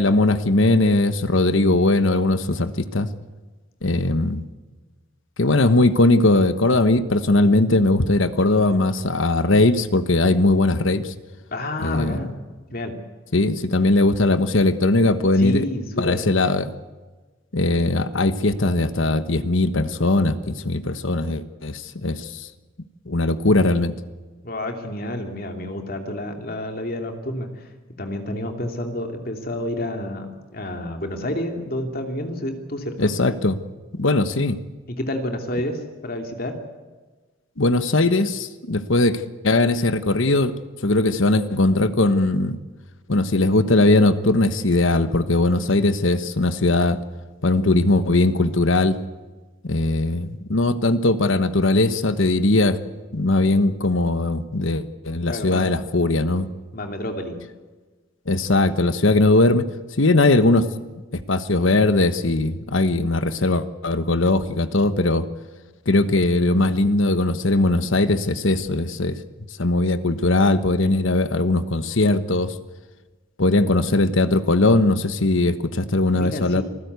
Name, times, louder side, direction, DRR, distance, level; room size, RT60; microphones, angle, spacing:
voice 1, 0.0-3.1 3.8-4.4 5.4-11.1 11.8-12.2 13.3-15.6 16.0-16.7 17.5-22.5 23.1-23.9 33.0-33.6 33.9-34.6 37.6-40.5 40.8-42.6 43.1-47.0 47.4-49.0 49.6-52.8 53.1-56.5 58.3-59.6 60.0-60.7 61.1-65.3 65.9-69.2 69.6-72.5 73.4-76.6, left 2 dB, 65° left, 12 dB, 1.2 m, -19 dB
voice 2, 11.5-12.4 12.7-12.9 15.4-16.2 24.4-27.7 28.0-33.1 34.9-36.5 55.3-55.7 56.7-57.4 76.1-76.6, left 1 dB, 45° left, 4 dB, 2.8 m, -29 dB
26.5 x 15.0 x 8.2 m, 1.3 s
head